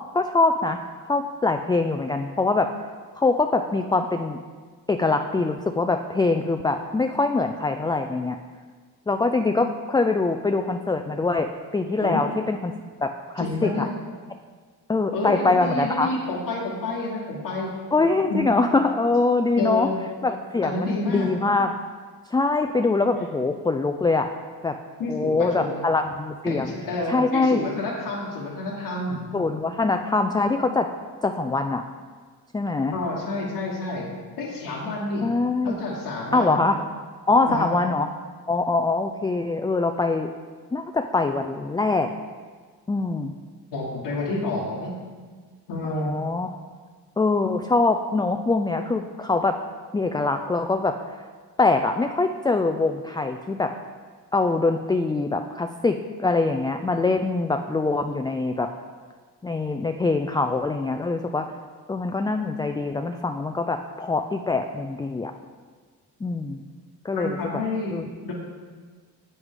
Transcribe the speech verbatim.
ก็ชอบนะชอบหลายเพลงอยู่เหมือนกันเพราะว่าแบบเขาก็แบบมีความเป็นเอกลักษณ์ดีรู้สึกว่าแบบเพลงคือแบบไม่ค่อยเหมือนใครเท่าไหร่อะไรเงี้ยเราก็จริงๆก็เคยไปดูไปดูคอนเสิร์ตมาด้วยปีที่อืแล้วที่เป็นคอนเสิร์ตแบบคลาสสิกอ่ะเออเออไปไปมาเหมือนกันนะคะ ผมไปผมไปนะผมไปโอ้ยจริงเหรอเออดีเอเนาะอแบบเสียงมันดีมันดีมากมากใช่ไปดูแล้วแบบโอ้โหขนลุกเลยอ่ะแบบโอ้มีศูนย์ประชุมแบบพลังเสียงเอ่อใช่ใช่ที่ศูนย์วัฒนธรรมศูนย์วัฒนธรรมศูนย์วัฒนธรรมใช่ที่เขาจัดจัดสองวันอ่ะใช่ไหมอ๋อใช่ใช่ใช่เฮ้ยสามวันนี่ใช่เขาจัดสามวันอ้าวเหรอคะอ๋อสามวันเนาะอ๋ออ๋ออ๋อโอเคเออเราไปน่าจะไปวันแรกอืมบอกผมไปวันที่สองอือ๋อ มเออชอบเนอะวงเนี้ยคือเขาแบบมีเอกลักษณ์แล้วก็แบบแปลกอะไม่ค่อยเจอวงไทยที่แบบเอาดนตรีแบบคลาสสิกอะไรอย่างเงี้ยมาเล่นแบบรวมอยู่ในแบบในในเพลงเขาอะไรเงี้ยก็เลยรู้สึกว่าเออมันก็น่าสนใจดีแล้วมันฟังแล้วมันก็แบบเพราะอีกแบบหนึ่งดีอะอืมก็เลยรู้สึกแบบมันทำให้เออ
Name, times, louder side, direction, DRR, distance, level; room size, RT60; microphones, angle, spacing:
voice 1, 0.1-2.7 3.1-4.4 4.9-8.4 9.1-11.5 11.7-12.7 13.0-13.9 14.9-16.1 17.9-19.9 20.2-21.7 22.3-24.3 24.6-24.7 25.1-26.7 27.1-27.6 29.3-30.9 31.2-31.8 32.5-33.0 35.2-35.8 36.3-36.8 37.3-38.1 38.5-40.3 40.7-42.1 42.9-43.3 45.8-46.5 47.2-49.6 49.9-50.9 51.6-53.7 54.3-58.7 59.4-61.5 61.9-65.3 66.2-66.6 67.0-67.4 67.9-68.0, left 3 dB, 10° left, 5 dB, 0.3 m, -23 dB
voice 2, 13.4-13.9 15.1-17.7 18.3-18.5 19.6-20.0 20.6-21.3 25.0-25.8 26.4-29.2 32.9-34.1 34.4-35.2 35.6-36.6 37.5-37.7 43.7-44.9 45.7-46.1 67.1-68.0 68.2-68.3, left 2 dB, 75° left, -8 dB, 1.7 m, -29 dB
8.0 x 7.8 x 3.8 m, 1.5 s
cardioid pair, 75°, 41 cm